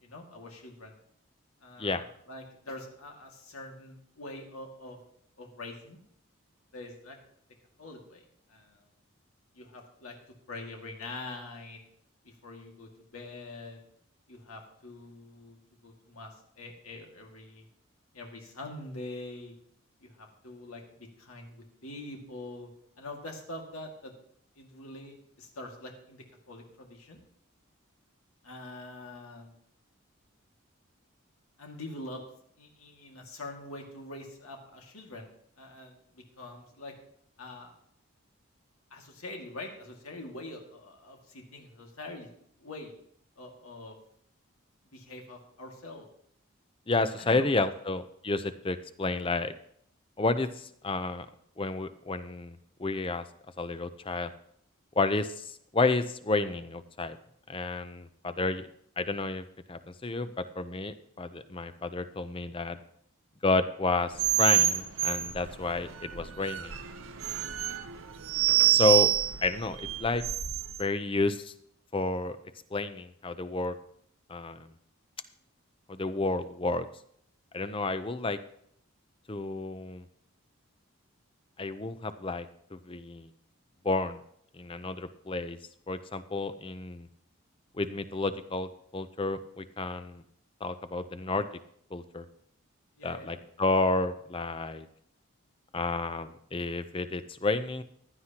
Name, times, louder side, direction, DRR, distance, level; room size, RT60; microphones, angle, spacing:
voice 1, 0.0-0.9 1.6-5.0 5.4-6.0 6.7-7.2 7.8-8.2 8.5-8.9 9.5-10.2 10.5-11.8 12.2-13.8 14.3-17.6 18.1-19.5 20.0-22.7 23.0-24.1 24.6-27.2 28.4-29.5 31.6-32.2 32.6-35.3 35.6-36.9 37.4-37.7 38.9-42.3 42.6-42.9 43.4-44.0 44.9-46.1 47.2-47.5 93.0-93.4, left 2 dB, 90° left, 1 dB, 2.1 m, -44 dB
voice 2, 46.9-49.5 50.2-51.3 51.6-53.2 53.6-54.3 55.0-57.2 57.5-58.7 59.0-62.8 63.4-66.7 68.7-69.1 69.4-70.2 70.8-71.5 71.9-72.4 72.7-73.8 74.3-74.7 75.9-76.9 77.5-78.4 79.3-80.0 81.6-83.3 83.8-84.2 84.5-85.6 85.9-87.1 87.8-90.2 90.6-91.5 91.9-92.3 93.0-94.9 95.7-97.8, left 3 dB, 25° left, 11 dB, 0.6 m, -31 dB
sound 1, 64.1-70.8, right 13 dB, 70° right, 0.7 m, -27 dB
15.5 x 11.5 x 2.9 m, 0.69 s
head